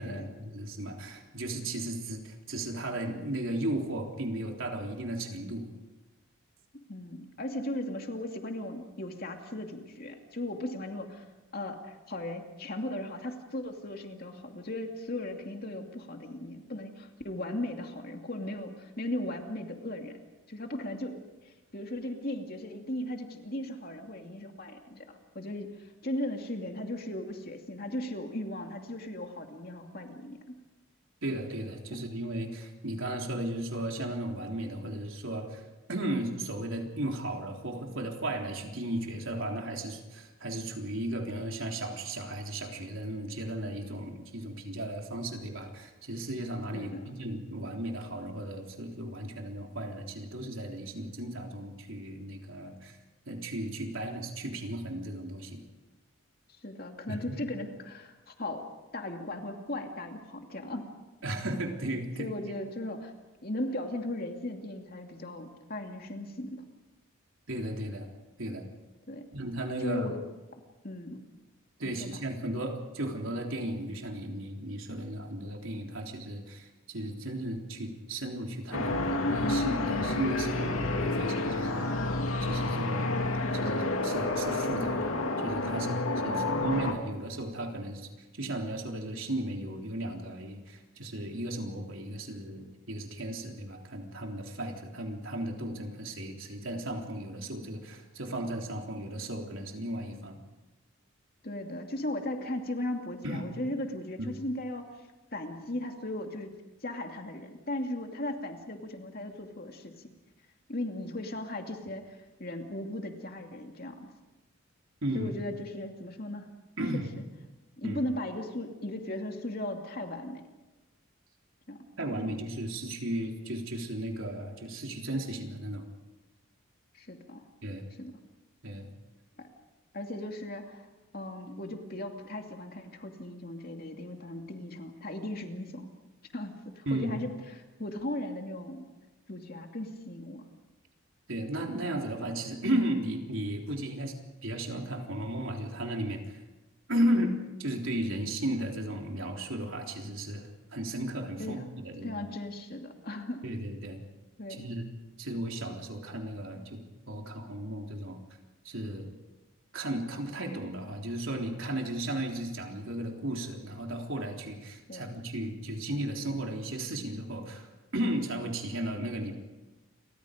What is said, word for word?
呃，什么，就是其实只只是它的那个诱惑并没有大到一定的程度。嗯，而且就是怎么说，我喜欢这种有瑕疵的主角，就是我不喜欢这种呃好人全部都是好，他做的所有事情都要好。我觉得所有人肯定都有不好的一面，不能有完美的好人，或者没有没有那种完美的恶人，就是他不可能就，比如说这个电影角色一定义他就只一定是好人或者一定是坏人这样。我觉得真正的是人，他就是有血性，他就是有欲望，他就是有好的一面和坏的一面。对的，对的，就是因为你刚才说的，就是说像那种完美的，或者是说所谓的用好的或或者坏来去定义角色的话，那还是还是处于一个，比方说像小小孩子小学的那种阶段的一种一种评价的方式，对吧？其实世界上哪里有真正完美的好人，或者是是完全的那种坏人，其实都是在人性的挣扎中去那个呃去去 balance 去平衡这种东西。是的，可能就这个人好大于坏，或者坏大于好这样。对所以我对。觉得这种你能表现出人性的电影才是比较发人深省的。对的，对的，对的。对，嗯，他那就是个嗯，对，像像你说吧。很多就很多的电影，就像你你你说的那很多的电影，它其实其实真正去深入去探讨人性人性的时候，你会发现就是其实是其实是是复杂的，就是它是是很多面的。有的时候它可能是就像人家说的，就是心里面有有两个，就是一个是魔鬼，一个是一个是天使，对吧？看他们的 fight，他们他们的斗争，看谁谁占上风。有的时候这个这方占上风，有的时候可能是另外一方。对的，就像我在看《机关枪搏击》啊，我觉得这个主角就是应该要反击他所有就是加害他的人，但是如果他在反击的过程中，他又做错了事情，因为你会伤害这些人无辜的家人这样子。所以我觉得就嗯是怎么说呢？确实，你不能把一个塑一个角色塑造的太完美，这样。太完美就是失去，就是就是那个就失去真实性的那种。是的，是对的。对。而且就是，嗯，我就比较不太喜欢看超级英雄这一类的，因为把他们定义成他一定是英雄这样子。我觉得还是嗯。普通人的那种主角啊更吸引我。对，那那样子的话，其实你你估计应该是比较喜欢看《红楼梦》嘛，就是它那里面就是对于人性的这种描述的话，其实是很深刻、很非丰富的这种。常非常真实的。对对对。其对，实其实我小的时候看那个，就包括看《红楼梦》这种，是看看不太懂的话，就是说你看的就是相当于就是讲一个个的故事，然后到后来去才会对，去就经历了生活的一些事情之后，才会体现到那个你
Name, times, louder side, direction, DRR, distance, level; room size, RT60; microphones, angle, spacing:
voice 1, 0.0-5.7 31.2-35.6 35.9-53.0 53.3-55.6 57.1-57.2 61.2-62.3 67.5-68.1 68.4-68.6 69.3-70.1 71.8-81.9 82.4-83.3 83.5-85.1 85.4-88.1 88.4-100.4 103.2-103.5 104.2-104.3 115.0-115.3 116.8-117.1 117.8-118.0 122.0-125.8 127.6-127.8 128.6-128.9 136.9-137.1 141.3-144.1 144.4-146.4 146.9-152.2 153.4-154.0 154.5-154.9 155.2-158.2 158.6-159.1 159.7-167.7 167.9-169.3, right 1 dB, 70° right, 1 dB, 3.6 m, -35 dB
voice 2, 6.9-11.2 11.5-20.1 20.5-30.6 31.9-32.0 46.7-47.1 56.6-58.7 58.9-60.9 62.2-63.1 63.4-66.7 69.1-69.3 69.8-70.2 70.8-71.2 71.8-72.2 86.3-86.6 101.4-104.9 105.3-106.5 106.8-110.0 110.7-114.1 115.1-116.5 116.9-117.0 117.8-120.4 121.7-122.3 126.9-127.4 128.0-128.2 129.4-129.5 129.9-130.9 131.1-135.9 136.3-138.9 139.3-140.5 151.4-151.7 152.0-153.4 154.4-154.7 164.9-165.1, left 1 dB, 45° left, 3 dB, 2.6 m, -37 dB
piano torture, 78.7-86.9, left 2 dB, 75° left, 2.8 m, -29 dB
30.0 x 25.0 x 5.2 m, 1.1 s
head